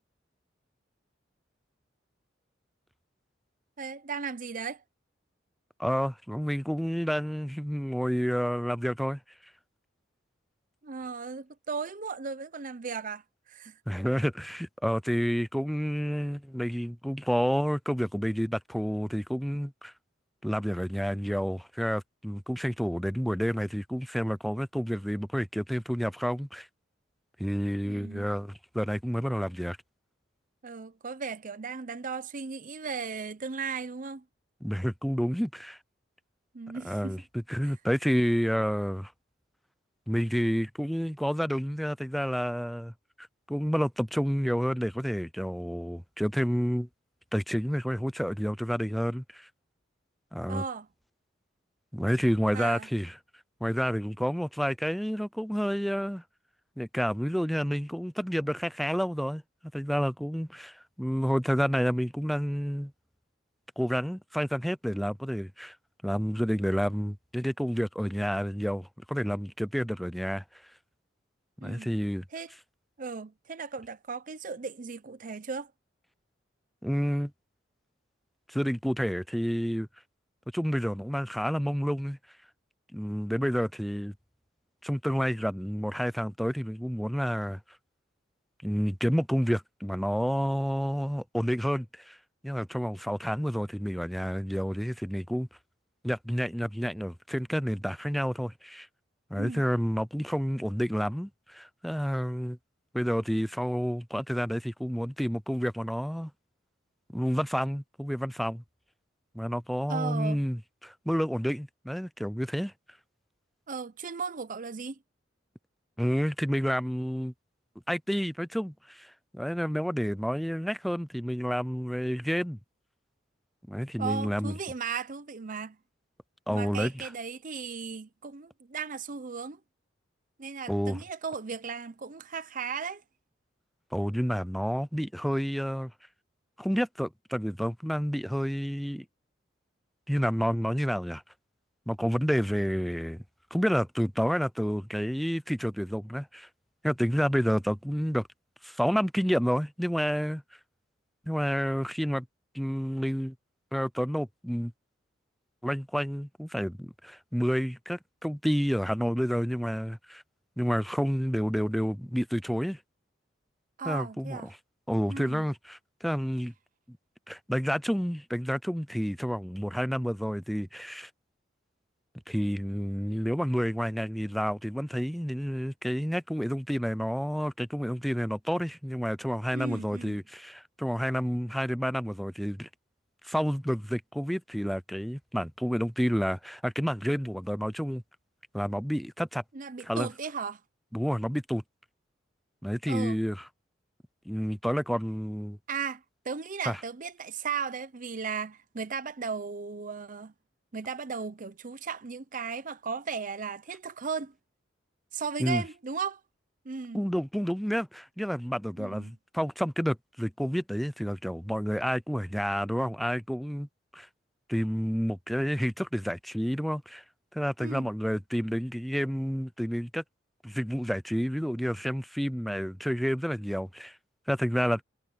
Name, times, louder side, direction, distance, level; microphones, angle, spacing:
voice 1, 3.8-4.8 10.8-13.8 27.8-28.3 30.6-34.2 36.5-37.2 37.6-37.7 50.5-50.9 52.5-52.9 71.6-71.9 72.3-72.5 73.0-75.7 99.4-99.7 109.9-110.4 113.7-115.0 124.0-125.8 126.5-129.6 130.4-133.0 163.8-164.5 165.1-165.5 179.5-180.2 189.5-190.6 192.9-193.2 195.7-200.3 200.7-204.3 205.1-206.2 206.6-207.0 208.8-209.1 217.6-217.9, right 5 dB, 45° right, 0.7 m, -36 dB
voice 2, 5.8-9.2 13.9-19.9 20.4-26.7 27.4-29.8 34.6-35.8 36.8-37.2 37.5-39.1 40.1-42.9 43.2-46.9 47.3-49.5 50.3-50.6 51.9-53.1 53.6-56.2 56.8-59.4 59.7-62.9 63.8-65.8 66.0-70.4 71.6-72.2 76.8-77.3 78.5-79.9 80.5-82.2 82.9-84.1 84.8-87.6 88.6-92.2 92.4-95.5 96.0-98.9 99.3-102.6 102.9-106.3 107.1-108.6 109.3-112.7 116.0-117.3 117.9-122.6 123.7-124.5 126.5-127.1 130.7-131.0 133.9-135.9 136.6-139.1 140.1-141.2 141.9-143.2 143.5-146.5 146.8-148.2 148.6-150.4 151.3-152.2 152.5-153.3 153.7-154.7 155.6-160.2 160.6-162.8 163.9-164.4 164.9-166.5 166.9-167.0 167.3-171.1 172.3-182.7 183.2-188.0 188.5-189.4 189.8-190.1 190.9-191.6 192.6-193.4 194.3-195.6 196.7-196.8 205.4-205.6 206.9-213.7 213.9-214.1 214.5-217.0 217.3-220.0 220.4-224.0 224.3-224.8, equal, ahead, 0.4 m, -29 dB
head